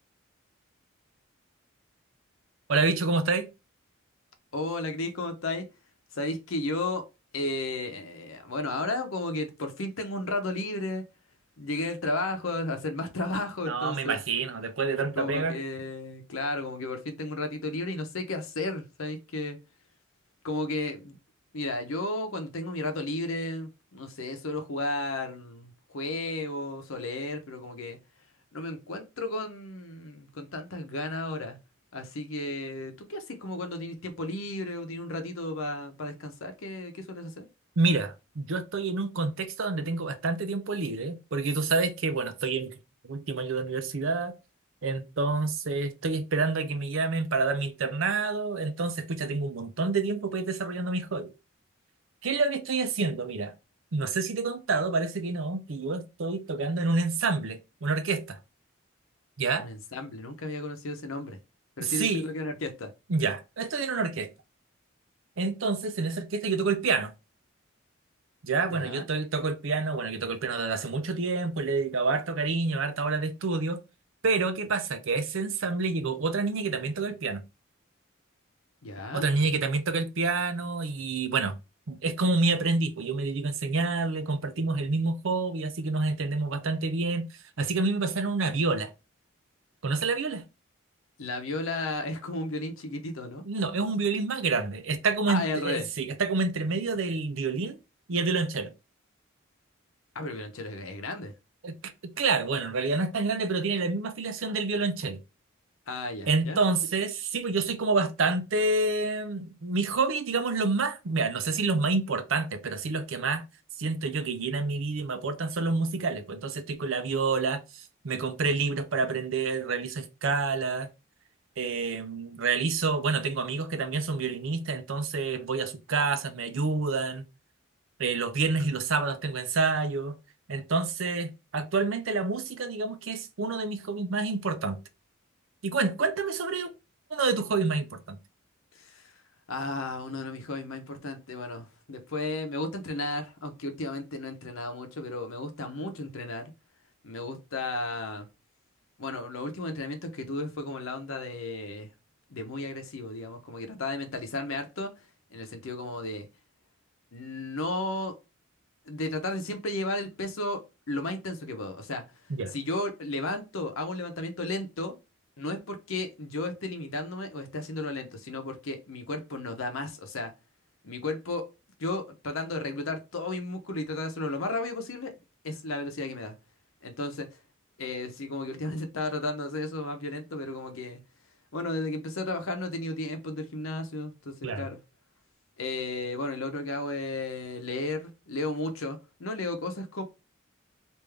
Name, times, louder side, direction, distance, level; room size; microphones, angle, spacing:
voice 1, 2.7-3.5 13.7-15.6 37.8-42.7 43.0-44.3 44.8-51.3 52.2-53.5 53.9-58.4 59.4-59.7 61.8-62.3 63.1-64.3 65.4-67.1 68.4-73.8 74.2-77.4 79.1-81.5 81.9-87.3 87.6-88.9 89.8-90.4 93.5-97.8 98.1-98.7 101.6-105.2 106.3-113.4 113.8-120.9 121.6-127.3 128.0-130.2 130.5-134.8 135.6-136.7 137.1-138.2 162.3-162.5 184.4-184.6, right 3 dB, 75° right, 0.6 m, -28 dB
voice 2, 4.5-5.7 6.1-7.0 7.3-11.0 11.6-14.2 15.2-19.6 20.4-21.2 21.5-28.0 28.5-31.6 31.9-37.5 59.6-61.4 61.8-62.9 68.7-69.0 78.8-79.3 91.2-93.5 95.3-95.8 100.1-101.3 105.9-106.6 138.8-139.1 139.5-146.5 147.0-148.3 149.0-151.9 152.3-154.9 155.3-156.3 157.1-158.1 158.9-160.6 160.9-162.0 162.5-164.9 165.4-170.3 170.8-171.5 171.8-175.1 175.4-176.4 176.8-177.4 177.8-181.0 181.5-184.8 185.6-190.0, left 2 dB, 80° left, 0.8 m, -33 dB
3.4 x 2.6 x 3.3 m
head